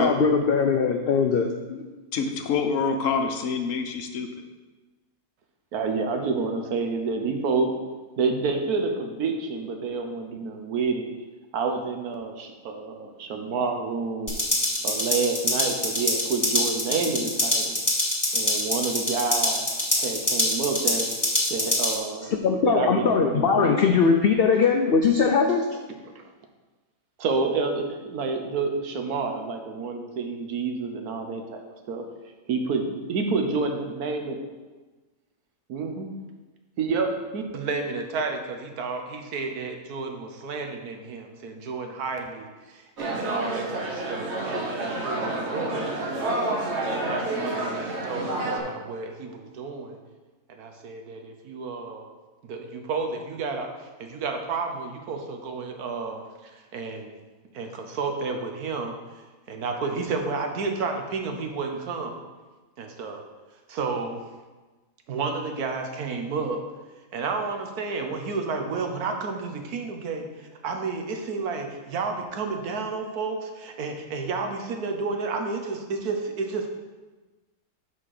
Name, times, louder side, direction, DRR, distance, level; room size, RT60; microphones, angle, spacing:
voice 1, 0.0-1.9 22.3-25.6, left 5 dB, 80° left, 4 dB, 0.5 m, -21 dB
voice 2, 2.1-4.4, left 5 dB, 65° left, 5 dB, 1.0 m, -26 dB
voice 3, 5.7-7.7 8.2-11.1 11.5-14.4 14.8-17.8 18.3-21.1 21.5-22.3 22.6-23.8 26.1-26.2 27.2-32.0 32.5-34.3 35.7-36.1 36.8-46.3 46.8-50.0 50.5-52.1 52.4-53.7 54.0-57.1 57.5-59.0 59.5-62.2 62.8-63.3 63.7-64.2 65.1-66.6 67.1-76.7, right 4 dB, 80° right, 4 dB, 1.4 m, -30 dB
sound 1, 14.3-22.0, left 1 dB, 10° left, 1.4 m, -25 dB
sound 2, 43.0-48.6, right 2 dB, 50° right, 1.3 m, -29 dB
5.7 x 5.1 x 6.5 m, 1.2 s
omnidirectional pair, 1.6 m